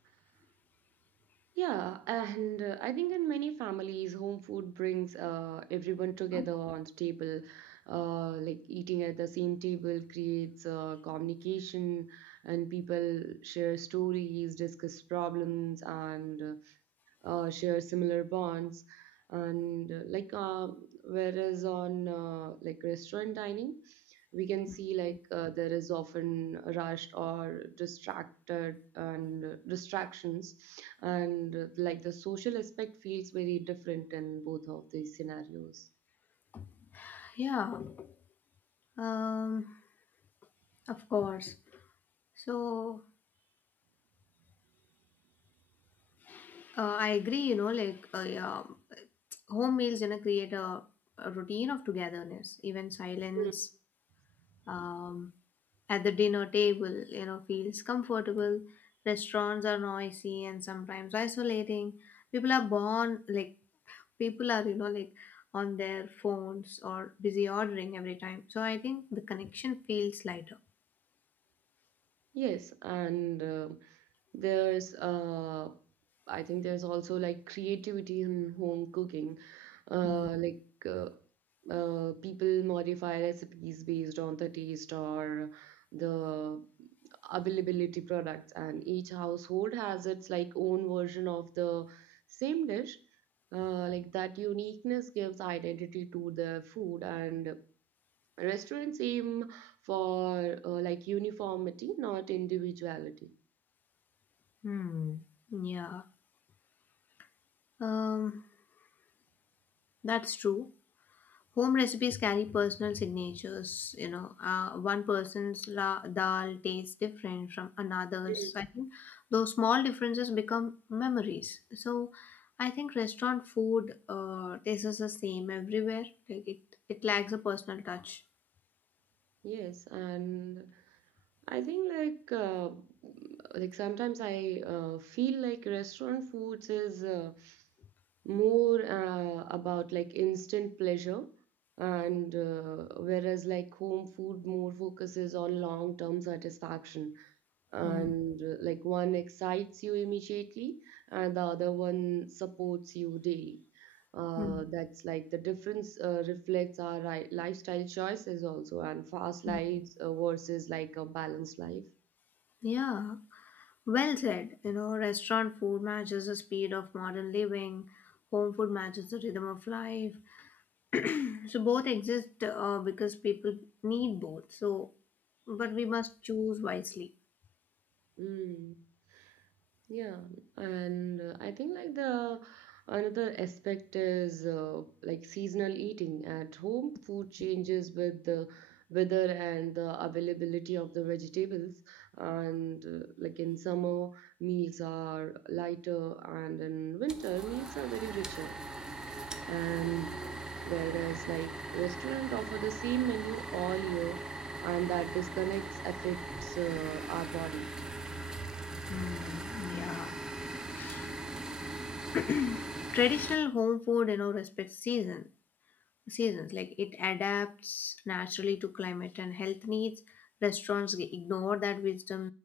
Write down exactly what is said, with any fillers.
Yeah, and uh, I think in many families, home food brings uh, everyone together on the table. Uh, like eating at the same table creates uh, communication, and people share stories, discuss problems, and uh, uh, share similar bonds. And uh, like uh, whereas on uh, like restaurant dining, we can see like uh, there is often rushed or distracted and uh, distractions, and uh, like the social aspect feels very different in both of these scenarios. Yeah, um, of course. So uh, I agree. You know, like uh, yeah, home meals, you know, create a, a routine of togetherness. Even silence um, at the dinner table, you know, feels comfortable. Restaurants are noisy and sometimes isolating. People are born like people are, you know, like on their phones or busy ordering every time. So I think the connection feels lighter. Yes, and uh, there's uh, I think there's also like creativity in home cooking. Uh, like uh, uh, people modify recipes based on the taste or the availability products, and each household has its like own version of the same dish. Uh, like that uniqueness gives identity to the food, and restaurants aim for uh, like uniformity, not individuality. Hmm. Yeah. Um, that's true. Home recipes carry personal signatures. You know, uh, one person's la- dal tastes different from another's. I think those small differences become memories. So, I think restaurant food uh, tastes the same everywhere. Like it, it lacks a personal touch. Yes, and I think like uh, like sometimes I uh, feel like restaurant foods is uh, more uh, about like instant pleasure, and uh, whereas like home food more focuses on long-term satisfaction, Hmm. and uh, like one excites you immediately and the other one supports you daily. Uh, Hmm. that's like the difference uh, reflects our ri- lifestyle choices also, and fast lives uh, versus like a balanced life. Yeah. Well said. You know, restaurant food matches the speed of modern living. Home food matches the rhythm of life. So both exist uh, because people need both. So, but we must choose wisely. Mm. Yeah, and uh, I think like the another aspect is uh, like seasonal eating at home. Food changes with the weather and the availability of the vegetables. And uh, like in summer, meals are lighter, and in winter, meals are very richer. And whereas like restaurant offer the same menu all year, and that disconnects affects uh, our body. Yeah. Traditional home food, you know, respects season seasons. Like it adapts naturally to climate and health needs. Restaurants ignore that wisdom.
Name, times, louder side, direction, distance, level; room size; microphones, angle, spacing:
voice 1, 1.6-16.6 17.2-23.7 24.1-35.9 53.3-53.5 72.3-73.8 74.3-75.7 76.3-80.5 80.8-81.2 81.7-86.9 87.2-93.0 93.5-97.6 98.4-103.3 118.3-118.5 129.4-130.7 131.5-137.6 138.2-141.2 141.8-147.3 147.7-161.8 178.2-178.8 179.1-179.3 179.9-198.5 199.0-200.2 200.6-207.6, right 13 dB, 75° right, 0.5 m, -35 dB
voice 2, 36.9-38.1 39.0-39.7 40.9-41.6 42.4-43.0 46.3-49.1 49.5-50.8 51.2-53.7 54.7-55.3 55.9-58.7 59.1-63.5 63.9-70.6 80.0-80.3 104.6-105.2 105.5-106.0 107.8-108.4 110.0-110.7 111.6-126.6 126.9-128.2 147.8-148.1 154.4-154.6 159.5-159.6 162.6-168.0 168.3-170.5 170.9-174.9 175.5-177.1 187.4-187.5 208.9-210.2 210.7-211.2 212.1-215.3 216.1-222.3, left 7 dB, 40° left, 0.4 m, -34 dB
sound 1, 197.1-213.4, right 2 dB, 15° right, 0.9 m, -41 dB
6.6 x 4.1 x 5.4 m
supercardioid pair, 90°, 5 cm